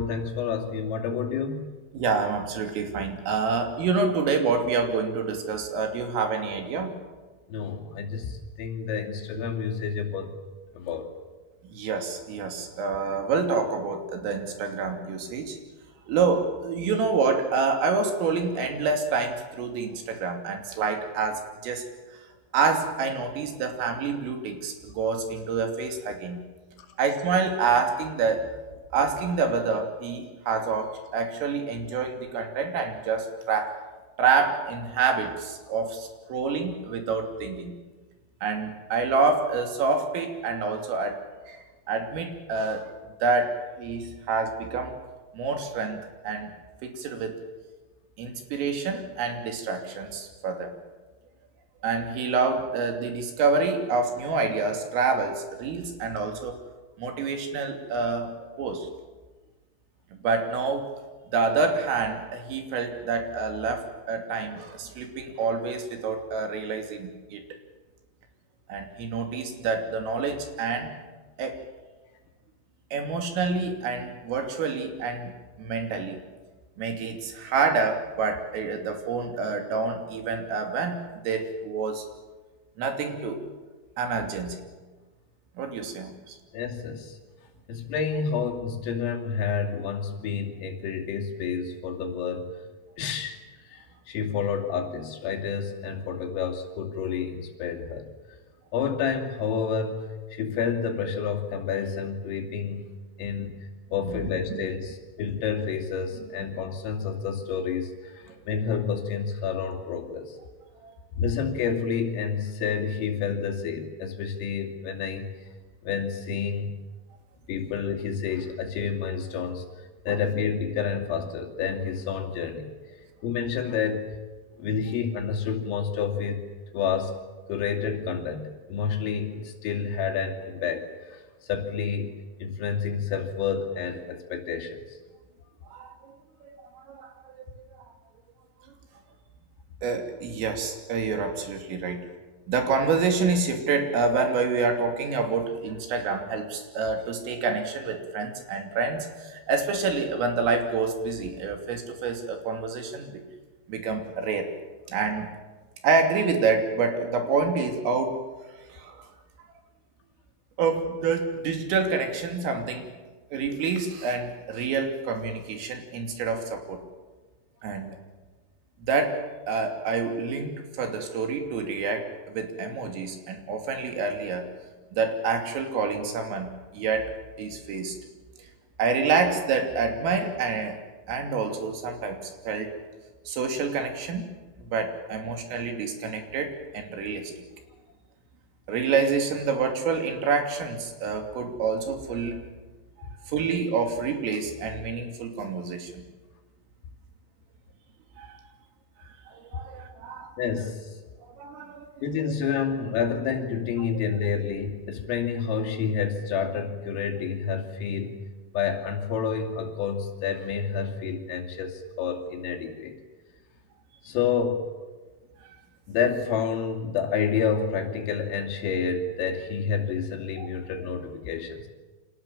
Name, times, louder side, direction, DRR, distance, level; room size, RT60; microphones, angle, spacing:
voice 1, 0.0-1.7 7.5-10.3 10.7-11.1 86.5-87.2 87.7-92.5 93.0-93.4 93.7-93.8 94.1-98.1 98.7-102.9 103.2-103.6 103.9-110.4 111.1-115.3 115.8-116.7 117.5-119.7 120.1-122.7 123.2-124.2 124.6-126.4 126.7-127.2 127.5-131.2 131.5-135.0 200.4-201.0 202.0-208.2 208.5-213.0 214.1-214.7 215.9-221.7, left 6 dB, 85° left, 1 dB, 5.3 m, -29 dB
voice 2, 1.9-7.0 11.6-15.6 16.1-21.9 22.5-26.5 27.0-28.5 28.9-33.8 34.2-37.8 38.4-41.6 41.9-42.9 43.2-44.9 45.3-46.5 46.8-47.4 48.2-50.8 51.8-56.6 57.0-58.9 60.2-60.9 61.3-67.4 68.7-70.9 71.4-71.6 72.9-76.2 76.8-82.0 82.8-83.4 84.0-84.6 85.6-86.4 103.4-103.5 104.0-104.6 110.8-110.9 120.1-120.2 135.7-135.9 136.4-136.6 136.9-137.1 139.8-142.1 142.5-153.2 153.7-154.5 154.9-155.3 155.8-158.2 158.7-159.1 160.6-162.9 163.3-166.8 167.6-168.0 168.8-174.5 175.0-178.0 178.8-180.8 181.1-182.8 183.3-184.3 184.6-187.3 188.7-192.4 193.0-196.0 198.2-198.4 199.3-200.4 201.4-201.9 220.4-220.5, right 4 dB, 80° right, 4 dB, 5.5 m, -27 dB
29.5 x 26.0 x 7.4 m, 1.3 s
omnidirectional pair, 5.8 m